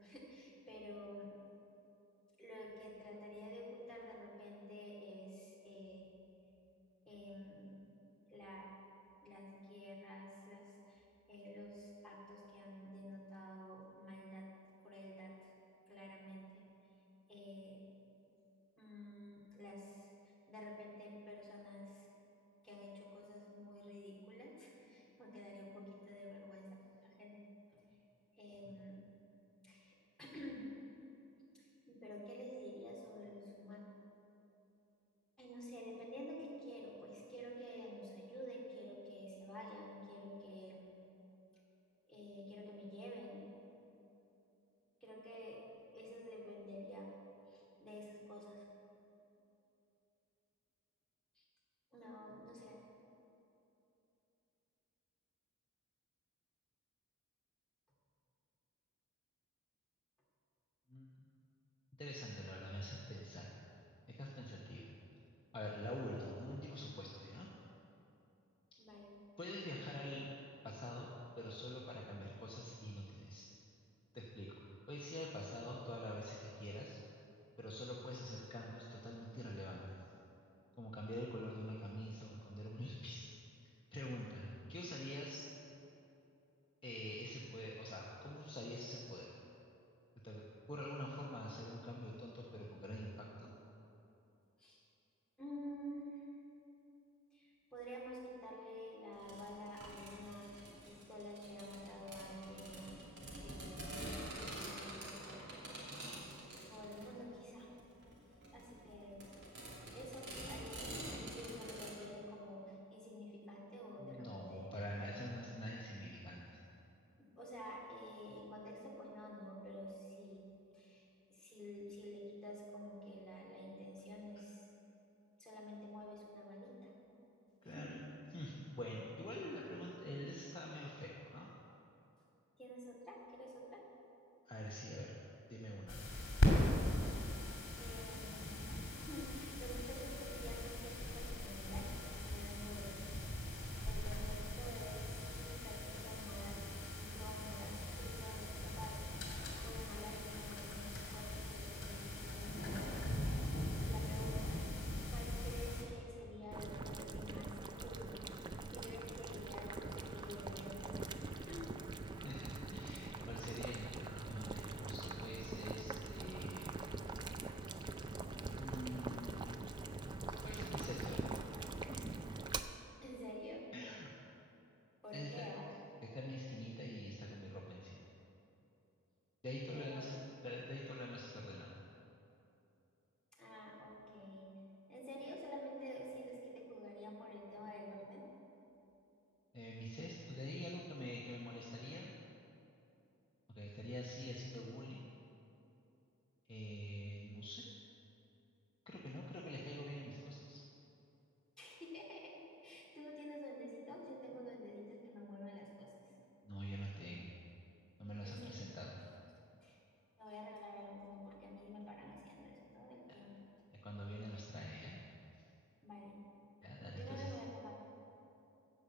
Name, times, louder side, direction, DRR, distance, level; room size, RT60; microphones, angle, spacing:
voice 1, 0.0-1.3 2.4-6.1 7.1-7.8 8.3-8.7 9.2-14.5 14.8-15.5 15.9-16.6 17.3-17.8 18.8-20.1 20.5-22.1 22.6-27.4 27.7-27.8 28.4-29.0 29.6-30.7 31.5-33.8 35.4-41.0 42.1-43.5 45.0-45.6 45.9-47.1 47.5-48.7 51.4-51.5 51.9-52.8 68.8-69.1 94.6-94.8 95.4-96.2 97.3-103.1 103.4-106.2 106.7-107.8 108.5-109.2 109.9-114.7 117.2-120.5 120.7-124.6 125.4-126.9 127.6-127.9 132.6-133.8 136.8-138.6 139.0-143.2 143.6-153.5 153.9-154.6 155.1-158.3 158.7-161.7 173.0-173.6 175.0-175.6 179.7-180.2 183.4-184.5 184.9-188.2 201.6-206.2 208.2-208.5 209.6-209.8 210.2-213.4 215.8-216.2 217.0-217.7, equal, 5° left, -6 dB, 2.4 m, -51 dB
voice 2, 60.9-61.3 62.0-63.5 64.1-64.9 65.5-67.5 69.4-70.3 70.6-71.1 71.4-73.5 74.1-77.0 77.6-80.1 80.8-83.3 83.9-85.4 86.8-89.3 90.2-90.4 90.7-93.5 114.0-116.6 124.3-124.4 127.6-128.0 128.3-131.5 134.5-135.2 135.5-136.2 162.2-166.7 168.6-169.5 170.4-171.3 171.9-172.2 173.7-174.1 175.1-175.4 176.0-178.1 179.4-180.1 180.4-181.8 189.5-192.1 193.5-195.0 196.5-197.7 198.9-200.6 206.4-207.3 208.0-209.0 213.1-213.2 213.8-215.0 216.6-217.4, equal, 25° left, -4 dB, 0.9 m, -46 dB
sound 1, 99.2-111.9, right 1 dB, 55° right, 2.7 m, -48 dB
sound 2, 135.9-155.8, left 1 dB, 60° left, 2.5 m, -40 dB
Boiling, 156.5-172.6, right 3 dB, 20° right, 0.3 m, -44 dB
15.5 x 5.3 x 7.3 m, 2.9 s
head